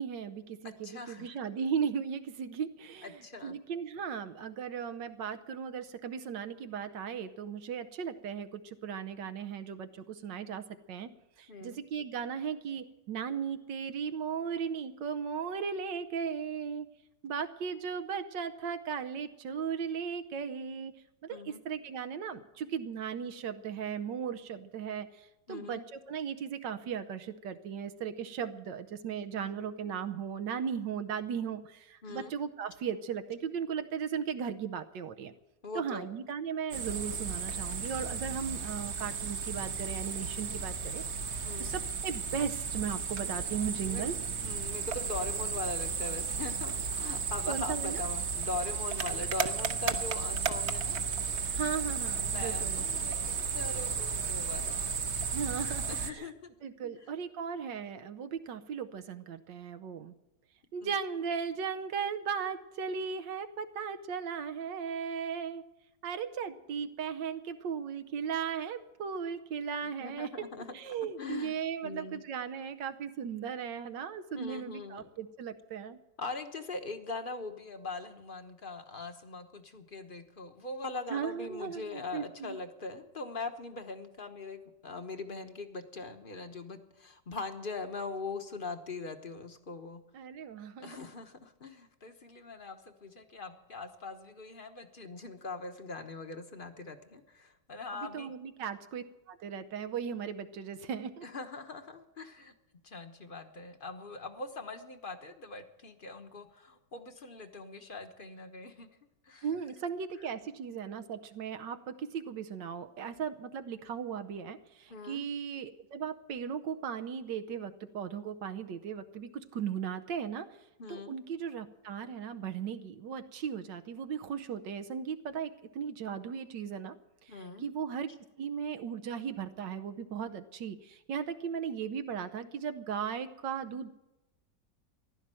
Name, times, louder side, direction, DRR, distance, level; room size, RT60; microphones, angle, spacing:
voice 1, 0.0-11.1 11.4-16.9 17.2-20.9 21.2-35.3 35.7-41.0 41.4-44.1 47.5-48.0 51.4-52.8 55.3-56.3 56.6-60.1 60.7-65.6 66.0-70.4 70.7-76.0 81.1-82.6 90.1-91.0 97.9-101.2 109.4-120.5 120.9-126.9 127.2-128.1 128.4-133.9, right 7 dB, 80° right, 10 dB, 1.5 m, -37 dB
voice 2, 0.6-1.4 3.0-3.6 11.5-11.8 21.3-21.6 25.5-25.8 32.0-32.3 35.6-36.1 41.4-41.7 43.8-44.0 44.4-51.0 52.2-54.9 55.7-56.5 56.8-56.9 60.8-60.9 70.0-70.7 71.2-71.5 71.8-72.2 74.3-75.1 76.2-90.0 90.8-98.3 101.2-102.5 102.8-108.9 109.2-109.5 114.9-115.3 120.8-121.2 127.3-127.7, left 3 dB, 35° left, 7 dB, 1.1 m, -41 dB
sound 1, 36.7-56.1, right 6 dB, 45° right, 1.0 m, -34 dB
15.5 x 11.5 x 7.6 m, 0.98 s
omnidirectional pair, 1.9 m